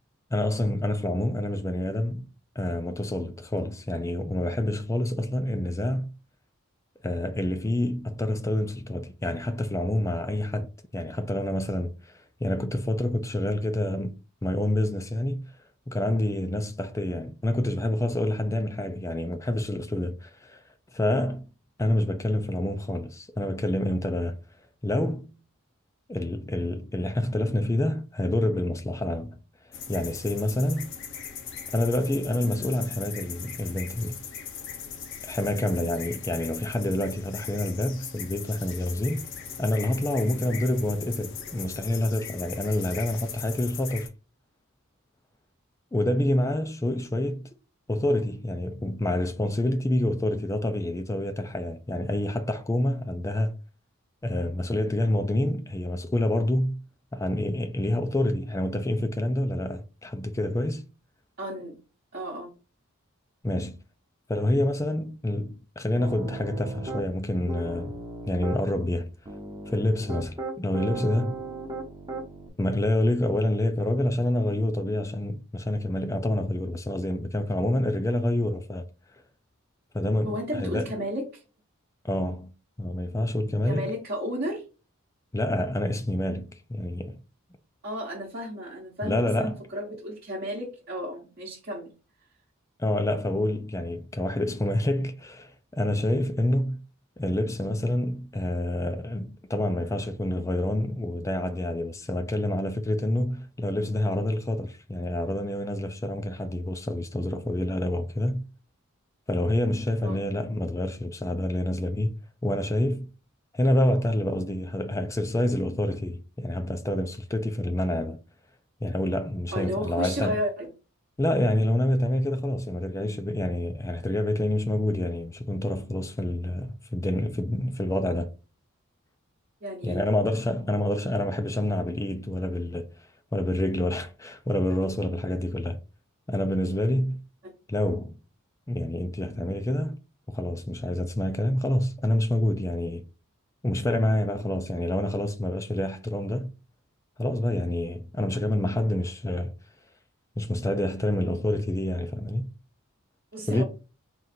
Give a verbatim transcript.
انا اصلا انا في العموم انا مش بني ادم آه، متسلط خالص يعني، وما بحبش خالص اصلا النزاع آه، اللي فيه اضطر استخدم سلطاتي يعني، حتى في العموم مع اي حد يعني. حتى لو انا مثلا، يعني أنا كنت في فتره كنت شغال كده ماي اون بيزنس يعني، وكان عندي ناس تحتي يعني، انا كنتش بحب خالص اقول لحد يعمل حاجه يعني، ما بحبش الاسلوب ده. فانا مش بتكلم في العموم خالص، انا بتكلم امتى بقى؟ لو ال ال اللي احنا اختلفنا فيه ده هيضر بالمصلحه العامه. يعني سي مثلا، انا دلوقتي انا المسؤول عن حمايه ال- البنت دي حمايه كامله يعني. يعني لو في حد دلوقتي فتح لنا الباب في البيت واحنا متجوزين، انا اللي هطلع وممكن اتضرب واتقتل، مستحيل انها تطلع يعني، انا اللي دايما احط حياتي في الخطر. وده بيجي معاه شويه شويه authority يعني، مع responsibility بيجي authority، ده طبيعي، دي طبيعه الحياه يعني. اي حتى حكومه عندها آه، مسؤوليه تجاه المواطنين، هي مسؤوله برضو عن إيه- إيه- ليها authority. احنا متفقين في الكلام ده ولا لا لحد كده كويس؟ اه اه اه ماشي. فلو هي مثلا ال- خلينا ناخد حاجة تافهة شوية ممكن آه، يعني نقرب بيها. في اللبس مثلا، لو اللبس ده ما- لا يليق أولا ليا كراجل، عشان أنا غيور طبيعي، عشان عشان أنا كمالك، أنا طبعا غيور، بس أنا قصدي بتكلم كان عموما الرجالة غيورة ف... فده هو ما... انت بتقول هيدا. كمالك؟ اه آه، ما ينفعش أقول كمالك. كمالك كاونر؟ لا أنا اسمي مالك يعني. اه انا فاهمه انا لا فاهمه، لا بس انا لا مفكراك بتقول كمالك. اه اه ماشي كمل. اه لا، فبقول يعني كواحد اسمه مالك، انا شايف انه اللبس مثلا آه طبعا ما ينفعش يكون غيران وده يعدي عادي، بس بتكلم على فكره انه لو اللبس ده هيعرض للخطر يعني، هيعرض ان هي نازله في الشارع ممكن حد يبص او يستظرف او يقل ادبها وكده. فلو هي مش شايفه ان اه هي لا ما تغيرش لبسها ده اللي هي نازله بيه، وانا شايف، هنا بقى وقتها اللي بقى قصدي هاكسرسايز الاوثوريتي دي يعني، هبدا استخدم سلطتي في المنع ده. يعني اقول لا مش اه اللي هينفع، هو لو عايز خشي تعمل، غيري. لا يعني لو ناوية تعملي كده خلاص يعني، ما ترجعيش بي- يعني يعني هترجعي بقى تلاقيني مش موجود يعني، مش هكون طرف خلاص في ال في الدن في, ال- في الوضع ده. يعني انا يعني ما اقدرش انا ما اقدرش انا ما بحبش امنع بالايد ولا بال ولا بالرجل ولا ولا بالراس ولا بالحاجات دي كلها. انا بالنسبه لي لو يعني انت هتعملي كده وخلاص مش عايزه تسمعي كلام، خلاص انا مش موجود يعني، ومش فارق معايا بقى خلاص يعني. لو انا خلاص ما بقاش ليا احترام ده، خلاص بقى يعني انا مش هكمل مع حد مش مش مستعد يحترم الاوثوريتي دي يعني، فاهماني؟ بصي، ودي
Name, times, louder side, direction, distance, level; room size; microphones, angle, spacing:
voice 1, 0.3-2.3 2.6-6.1 7.0-10.7 10.9-14.2 14.4-15.5 15.9-20.6 20.9-21.5 21.8-24.4 24.8-25.3 26.1-29.4 29.6-30.9 31.7-34.2 35.2-39.3 39.6-44.1 45.9-47.5 47.9-53.5 54.2-56.8 57.1-60.8 63.4-63.8 64.3-68.0 68.3-69.1 69.7-71.4 72.6-78.9 79.9-80.9 82.0-82.5 82.8-83.9 85.3-87.2 89.0-89.6 92.8-96.8 97.2-108.4 109.3-113.1 113.5-118.2 118.8-120.4 121.2-128.3 129.8-135.8 136.3-137.2 137.7-138.2 138.7-140.0 140.3-143.1 143.6-146.5 147.2-149.5 150.4-152.5 153.5-153.6, left 1 dB, 15° left, 0.4 m, -27 dB
sound 1, 29.7-44.1, left 7 dB, 60° left, 0.7 m, -39 dB
voice 2, 61.4-61.8 62.1-62.5 80.2-81.4 83.7-84.6 87.8-91.9 110.0-110.2 119.5-120.7 129.6-130.0 153.3-153.6, equal, 45° right, 0.9 m, -33 dB
Piano, 66.0-67.1 67.5-68.6 69.3-72.5, right 2 dB, 20° right, 0.8 m, -36 dB
3.8 x 2.5 x 4.2 m
head